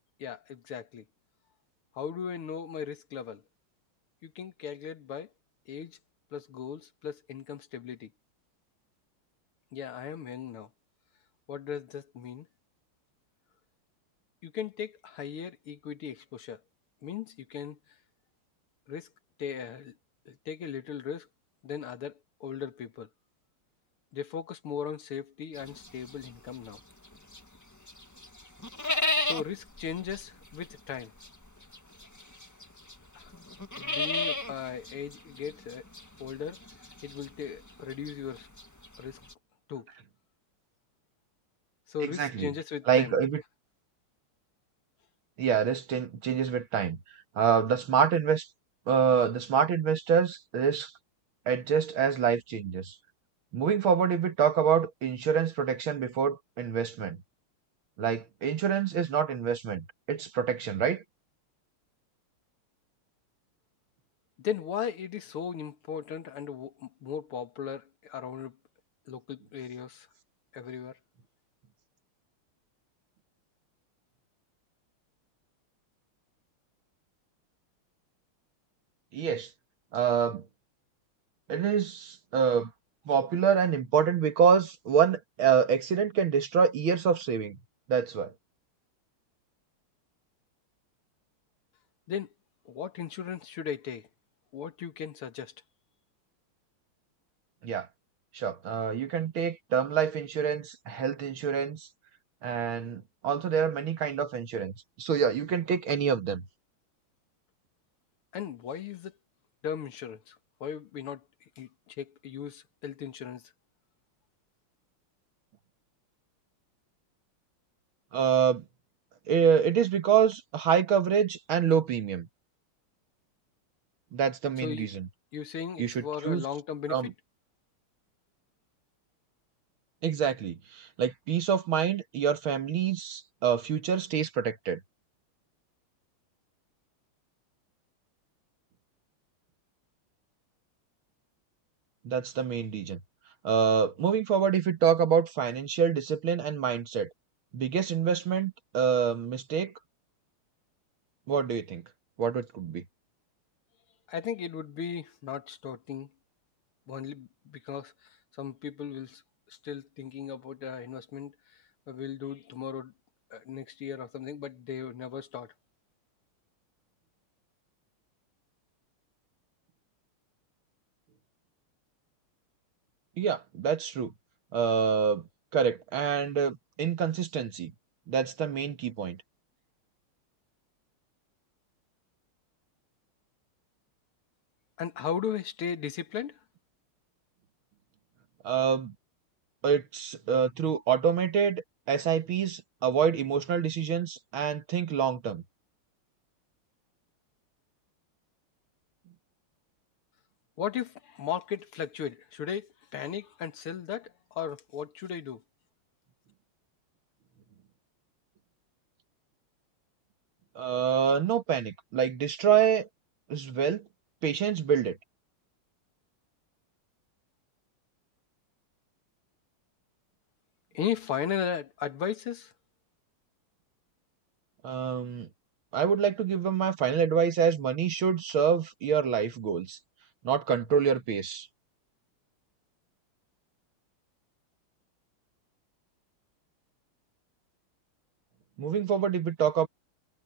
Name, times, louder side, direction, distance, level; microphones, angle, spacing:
voice 1, 0.2-1.1 1.9-3.4 4.2-5.3 5.7-6.0 6.3-8.1 9.7-10.7 11.5-12.5 14.4-16.6 17.0-17.8 18.9-19.1 19.4-20.0 20.3-21.3 21.6-23.1 24.1-26.8 29.2-31.1 33.1-33.3 33.8-35.8 36.2-36.6 37.0-38.5 39.0-39.2 39.7-39.9 41.9-43.1 64.4-68.6 69.1-70.1 70.5-71.0 92.1-92.3 92.7-94.1 94.5-95.5 108.3-109.1 109.6-111.2 111.6-113.5 124.6-124.9 125.3-127.0 154.1-156.1 156.9-159.2 159.5-162.9 163.3-165.5 184.8-186.4 200.6-205.4 220.7-222.5, left 8 dB, 80° left, 2.3 m, -37 dB
sound 1, 25.5-27.6 27.9-39.3, left 2 dB, 10° left, 1.2 m, -34 dB
voice 2, 42.2-42.5 42.9-43.4 45.4-47.0 47.4-48.5 48.9-50.9 51.5-52.9 53.5-57.2 58.0-61.0 79.1-79.5 79.9-80.4 81.5-82.7 83.1-87.6 87.9-88.3 97.6-97.9 98.3-101.9 102.4-106.4 118.1-118.7 119.3-122.3 124.1-125.1 125.8-126.4 126.9-127.1 130.0-134.8 142.0-143.0 143.4-147.1 147.5-149.7 151.3-151.8 152.2-152.8 173.2-174.1 174.5-175.3 175.5-177.7 178.1-179.2 188.4-188.9 189.6-191.6 191.9-195.4 210.6-212.9 213.3-213.8 214.2-215.0 224.6-225.3 225.7-229.8 230.2-231.5 238.6-239.7, right 7 dB, 70° right, 2.3 m, -26 dB
omnidirectional pair, 2.4 m